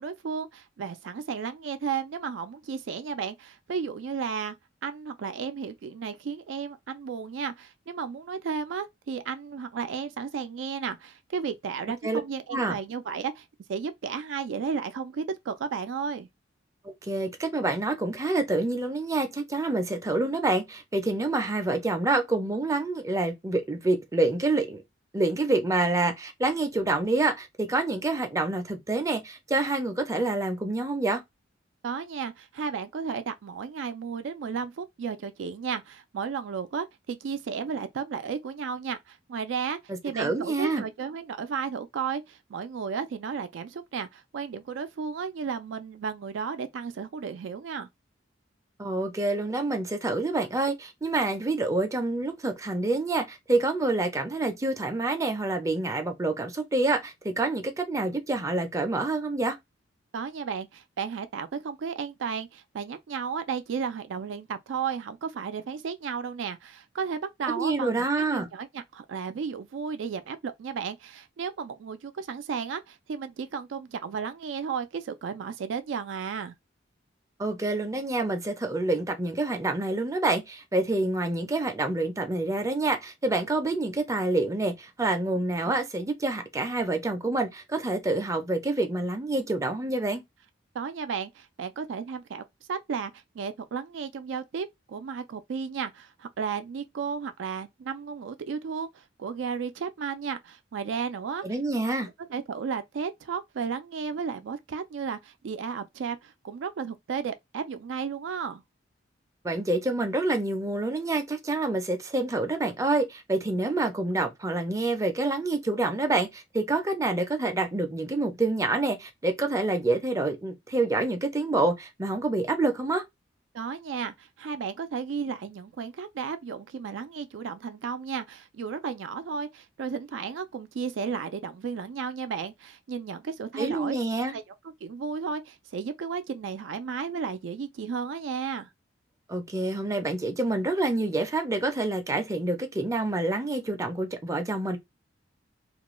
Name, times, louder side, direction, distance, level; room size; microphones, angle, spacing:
voice 1, 0.0-4.6 4.8-16.3 31.8-39.8 40.0-47.9 60.1-76.5 90.7-101.6 102.3-108.6 123.5-134.0 134.3-134.4 134.8-138.7, right 6 dB, 80° right, 0.4 m, -33 dB
voice 2, 16.8-24.8 25.1-31.2 39.9-40.8 48.8-59.6 67.5-68.5 77.4-90.2 101.4-102.1 109.4-123.0 133.6-134.4 139.3-144.8, right 2 dB, 15° right, 0.4 m, -27 dB
2.4 x 2.2 x 3.0 m
head